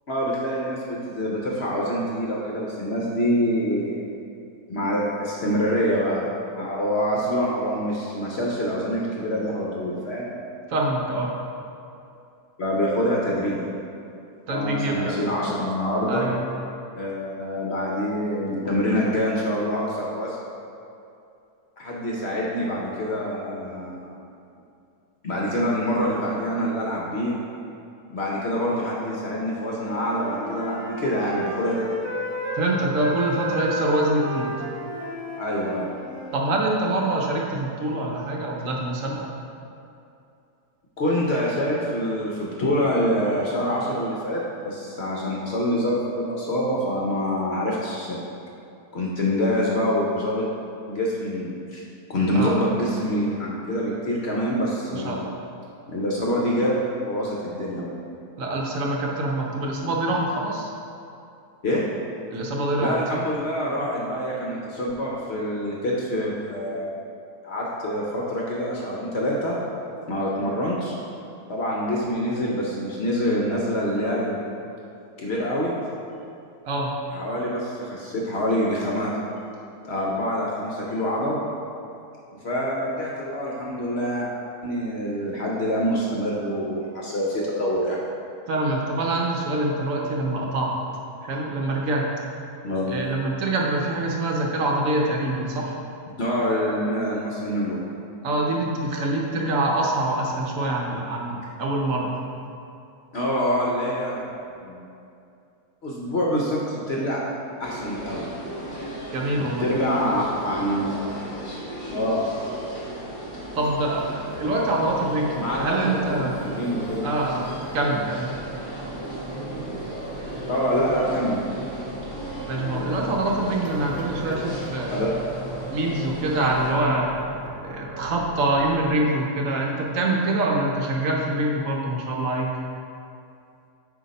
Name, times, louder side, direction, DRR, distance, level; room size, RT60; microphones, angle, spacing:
voice 1, 0.1-4.0 4.7-10.3 12.6-13.7 14.5-16.3 17.0-20.4 21.8-24.1 25.2-27.3 28.1-32.1 35.4-35.9 41.0-48.2 48.9-50.5 50.9-51.8 52.1-55.1 55.9-56.8 57.1-57.9 61.6-61.8 62.8-67.0 67.4-69.6 70.1-71.0 71.5-74.4 75.2-75.7 77.1-79.1 79.8-81.4 82.4-84.3 84.6-88.0 92.6-92.9 96.2-97.8 103.1-104.2 104.6-104.8 105.8-107.2 107.6-108.3 109.3-111.0 111.9-112.3 115.4-117.1 117.9-118.0 120.5-121.6 124.9-125.1, equal, 55° left, -4 dB, 0.8 m, -26 dB
voice 2, 10.7-11.4 14.5-15.3 16.1-16.4 32.5-34.5 36.3-39.3 52.3-52.7 54.9-55.3 58.4-60.7 62.3-63.2 76.6-76.9 88.5-90.7 91.2-92.0 92.9-95.8 98.2-102.2 109.1-109.8 113.5-116.4 117.0-117.4 117.7-118.3 122.5-124.9 125.7-127.2 127.6-132.5, right 2 dB, 65° right, -1 dB, 0.9 m, -25 dB
Wind instrument woodwind instrument, 29.6-36.4, equal, 25° right, 0.9 m, -32 dB
washington airspace quiet, 107.6-126.7, right 1 dB, 35° left, 1.2 m, -36 dB
sound 1, 113.6-129.0, right 3 dB, 90° right, 1.1 m, -40 dB
7.9 x 2.8 x 5.1 m, 2.6 s
omnidirectional pair, 1.7 m